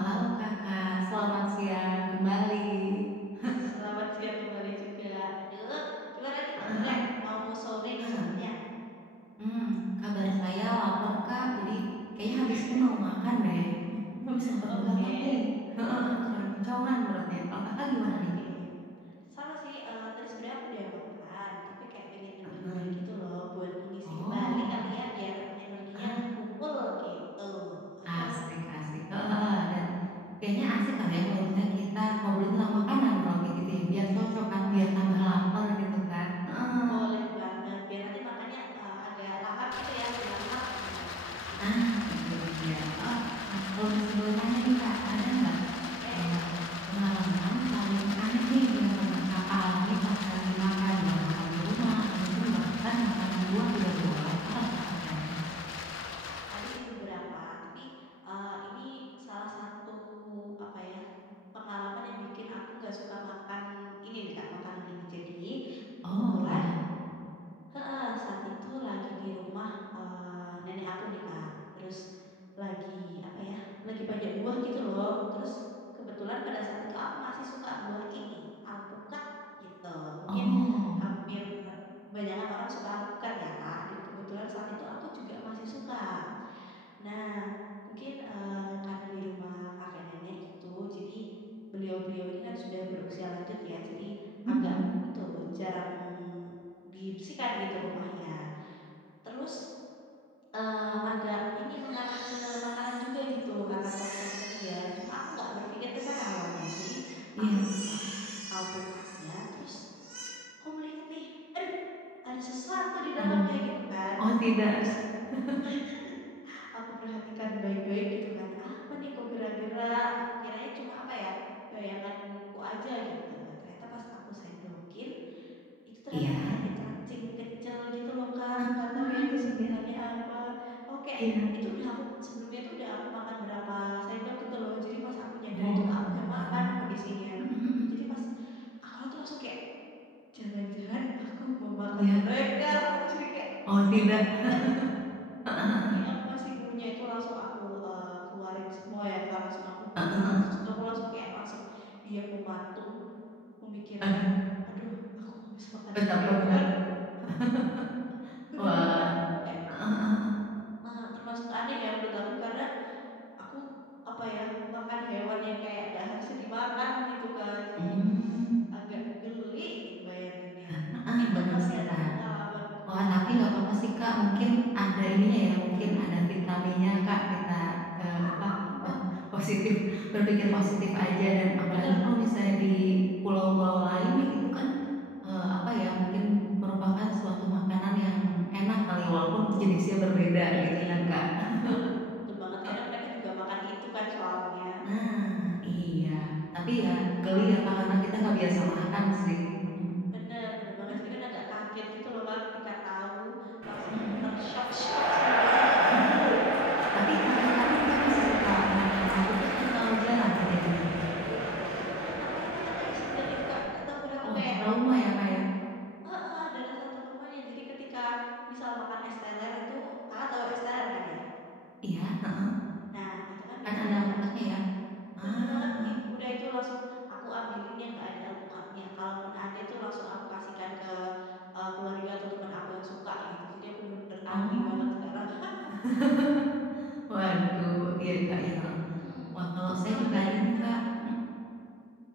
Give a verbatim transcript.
Halo Kakak, selamat siang kembali. Selamat siang kembali juga. Aduh, gimana nih kabarnya? Heeh Mau sore nih heeh, soalnya. mmm, kabar saya lapar Kak, jadi kayaknya habis ini mau makan deh. Habis lapar banget Oke, nih. Heeh heeh, keroncongan perutnya. Kalau Kakak gimana nih? oke. Sama sih, eee, tadi sebenarnya aku udah makan, tapi kayak pengen Heeh. nyemil-nyemil gitu loh buat mengisi kembali Oh, kali ya, biar energinya heeh, terkumpul gitu. asik asik. Heeh heeh, dan kayaknya asik kali ya kalau misalnya kita ngobrolin tentang makanan kalau kayak gitu ya, biar cocok kan, biar tambah lapar gitu kan. Heeh. Boleh banget, biar nanti makannya, eee, agak lahap gitu ya, melahap. Nah, itu dia. Heeh. Nah, kalau misalnya boleh tanya nih Kak, ada nggak, eee, Oke. pengalaman paling aneh nih yang pernah Kakak alami pas lagi makan, mau makan di rumah ataupun bahkan makan di luar juga boleh, apa tuh Kak kira-kira? Ada sih beberapa, tapi, eee, ini salah satu, apa ya, pengalaman yang bikin aku nggak suka makan ini nih Kak, makanan ini. Jadi, Oh, kebetulan gimana? heeh, saat itu lagi di rumah, eee, nenek aku nih Kak. Terus lagi, apa ya, lagi banyak buah gitu loh. Terus kebetulan pada saat itu aku masih suka buah ini, alpukat gitu. Mungkin Oh, hampir kebanyakan orang suka alpukat ya Kak, dan kebetulan saat itu aku juga masih suka. Nah, mungkin, eee, karena di rumah kakek nenek itu, jadi beliau-beliau ini kan sudah berusia lanjut ya, jadi agak mhm. itu, jarang dibersihkan gitu rumahnya. Terus, eee, agak ini mengarah ke makanan juga gitu karena kosong tadi ya, cuma aku nggak berpikir ke sana awalnya. Jadi aku Iya. buka alpukatnya, terus aku melihat nih, aduh ada sesuatu di Aduh. dalamnya gitu kan. Oh, tidak. Terus aku perhatikan baik-baik gitu kan, apa nih kok gerak-gerak, aku kirain cuma apa ya, bayanganku aja gitu. Ternyata pas aku sendokin, itu ternyata kayak Iya. ada cacing kecil gitu loh Kak, nggak tahu ya itu Iya. sebutannya apa. Aku kayak, Iya. itu udah aku sebelumnya itu udah aku makan berapa sendok gitu loh, jadi pas aku nyadar itu Oh, Kak, aku udah makan astaga. kondisinya. Mhm mhm. Jadi pas awalnya tuh langsung kayak, jangan-jangan aku memakan Iya. mereka, aku jadi kayak, Oh, "Eh, tidak. enggak." Heeh heeh. Jadi aku masih ngunyah itu langsung aku, eee, keluarin semua ya Kak, langsung aku buang, Heeh. terus itu aku langsung kayak langsung diam mematung, memikirkan, Aduh, "Aduh aku nggak bisa makan ini betapa lagi kan." berat. Bener-bener Kak, Wah. itu kayak, Heeh heeh heeh. eee, termasuk aneh ya menurut aku karena aku, apa ya, makan hewan yang kayak nggak harusnya dimakan gitu Kak, jadi Mmm. agak geli gitu bayanginnya. Heeh, Itu bener Mas sih, dari Kak. pengalamanku. Wah, tapi nggak apa-apa sih, Kak, mungkin ada ininya ya, mungkin ada vitaminnya, Kak, kita, eee, apa, eee, positif berpikir positif aja dan apalagi Bener kalau bener. misalnya di pulau-pulau lain nih, itu kan, eee, apa ya, mungkin merupakan suatu makanan yang enak kali ya, walaupun jenisnya berbeda Iya gitu sih, kan, Kak. betul betul banget, kadang mereka juga makan itu kan soalnya. Nah, iya. Tapi ya geli ya, Kak, karena kita nggak biasa makan sih. Mhm. Bener bener banget, jadi kan agak kaget gitu loh Kak ketika tahu, langsung Mhm. tersyok-syok semuanya gitu. Tapi sampai sekarang Kakak masih suka makan alpukat atau jarang nih jadinya? Awalnya tuh katanya segar itu Kak, nggak tahu kenapa Oh, kayak trauma ya, Kak, ya? heeh, ada rasa traumanya. Jadi ketika misal makan es teler itu, Kakak tahu es teler kan ya? Iya, heeh. Nah, itu kan Kan ada biasanya alpukatnya ya? bener banget, Ah, i udah itu langsung aku ambilin yang nggak ada alpukatnya, kalaupun ada itu langsung aku kasihkan ke, eee, keluarga atau teman aku yang suka gitu. Jadi aku bener-bener anti banget oh. sekarang. Waduh, iya, Kak, ya, heeh. Mhm, Wah, kalau saya kalau juga dari ini, Kak. Kakak mhm,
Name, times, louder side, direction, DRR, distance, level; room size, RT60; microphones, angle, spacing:
voice 1, 0.0-3.1 3.3-3.5 6.6-7.0 8.0-8.3 9.4-11.8 12.2-15.5 15.8-18.3 22.4-22.9 24.0-24.8 25.9-26.2 28.0-29.9 30.4-37.0 41.5-45.5 46.1-46.6 46.9-55.5 66.0-66.7 80.3-81.0 94.5-94.9 107.4-107.6 113.2-113.4 114.2-115.6 126.1-126.6 128.9-129.7 131.2-131.5 135.5-136.6 137.5-137.9 141.9-142.2 143.7-144.8 145.4-146.0 150.0-150.4 154.0-154.3 155.9-156.6 157.2-157.8 158.2-159.1 159.7-160.3 167.8-168.6 170.6-172.1 172.9-178.5 178.8-178.9 179.3-183.0 183.2-184.7 185.2-191.7 192.6-192.7 194.8-199.5 199.8-199.9 203.9-204.2 205.8-206.5 206.8-210.9 214.2-215.4 221.8-222.5 223.6-224.6 225.2-226.0 234.3-234.8 235.7-238.8 239.3-240.8, right 1 dB, 5° right, -8 dB, 1.0 m, -29 dB
voice 2, 3.7-8.5 12.3-13.0 14.4-15.4 18.4-18.7 19.3-21.6 21.9-28.5 34.9-35.6 36.8-41.6 43.8-44.2 46.0-46.3 48.6-48.9 53.2-53.7 56.5-61.1 61.5-65.8 66.1-66.6 67.7-72.3 72.6-75.6 75.9-79.2 79.6-81.7 82.1-87.5 87.9-91.3 91.7-94.7 95.1-96.5 96.8-98.9 99.2-99.7 100.5-108.0 108.5-109.9 110.6-111.7 112.2-114.3 114.8-114.9 115.6-116.1 116.4-121.3 121.7-125.6 126.0-131.2 131.6-139.5 140.3-143.4 144.5-144.6 145.9-150.4 150.6-153.0 153.6-154.3 154.8-156.8 158.5-159.1 159.4-159.6 160.8-163.0 163.5-163.7 164.2-168.0 168.3-168.4 168.7-170.8 171.2-173.8 178.2-179.0 180.4-180.5 181.7-182.0 189.3-189.7 190.4-191.0 191.6-191.9 192.3-194.9 196.2-196.3 197.3-197.8 200.1-205.8 211.7-214.6 216.0-221.2 222.9-224.2 225.2-235.8 238.9-239.3 239.9-240.8, left 1 dB, 25° left, -7 dB, 1.0 m, -38 dB
Stream, 39.7-56.8, left 5 dB, 65° left, 0.4 m, -39 dB
Crying sobbing, 101.7-103.4 103.8-105.6 105.9-107.2 107.5-109.6 109.9-110.3, right 1 dB, 30° right, 1.3 m, -44 dB
Football-match Crowd Cheer Ambience .stereo, 203.6-213.6, right 1 dB, 80° right, 0.9 m, -29 dB
6.3 x 6.1 x 3.3 m, 2.6 s
head